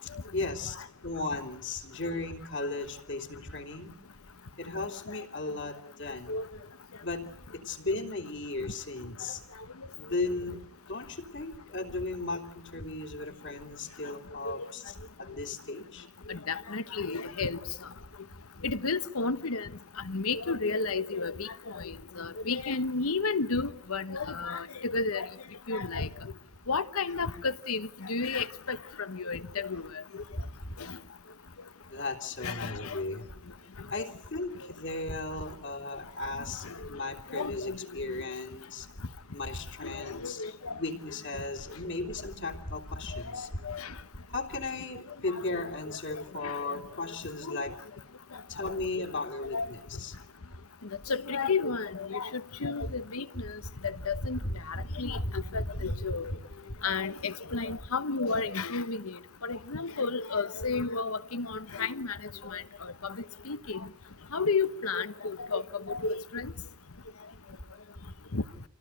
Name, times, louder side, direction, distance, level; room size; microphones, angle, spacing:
voice 1, 0.0-3.9 4.6-6.4 7.0-7.2 7.5-9.4 9.9-16.1 30.6-30.7 31.9-33.3 33.9-38.9 39.3-43.8 44.3-47.7 48.5-50.1 54.1-56.0 58.5-58.6 62.4-62.5, left 2 dB, 55° left, 3.4 m, -36 dB
voice 2, 16.3-17.6 18.6-19.7 20.0-25.3 25.7-26.1 26.7-30.2 30.9-31.0 32.4-33.0 36.7-36.8 37.3-38.0 39.8-40.8 43.1-43.9 45.5-45.6 46.4-46.8 47.4-47.6 48.6-48.7 49.5-49.7 51.1-54.4 54.7-56.3 56.8-62.2 62.5-63.2 63.4-63.9 64.3-66.5 68.3-68.4, left 4 dB, 80° left, 1.1 m, -32 dB
28.0 x 17.5 x 9.3 m
head